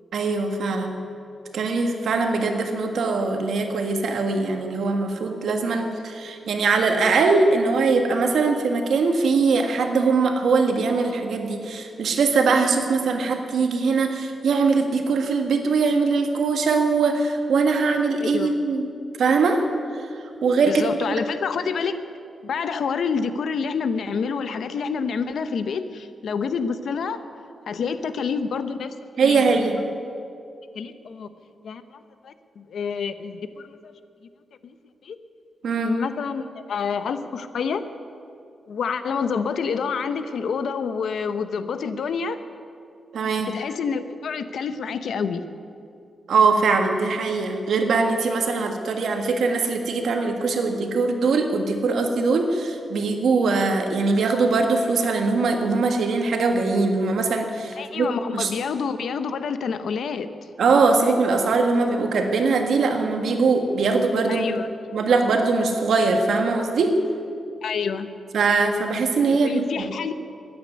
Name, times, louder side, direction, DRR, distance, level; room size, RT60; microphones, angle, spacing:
voice 1, 0.1-1.0 1.5-18.9 19.2-19.6 19.9-20.1 20.4-21.1 29.2-29.8 35.6-36.0 43.1-43.5 46.3-58.5 60.6-64.5 64.9-67.0 68.3-69.8, right 4 dB, 75° right, 4 dB, 1.7 m, -21 dB
voice 2, 18.2-18.6 20.7-21.9 22.4-27.2 27.7-29.4 30.7-31.3 31.6-33.8 35.0-35.2 35.8-37.8 38.7-42.4 43.5-45.4 57.8-60.3 64.3-64.7 67.6-68.1 69.4-70.1, left 6 dB, 70° left, 11 dB, 0.8 m, -28 dB
14.0 x 9.7 x 9.6 m, 2.5 s
wide cardioid pair, 155°, 0 cm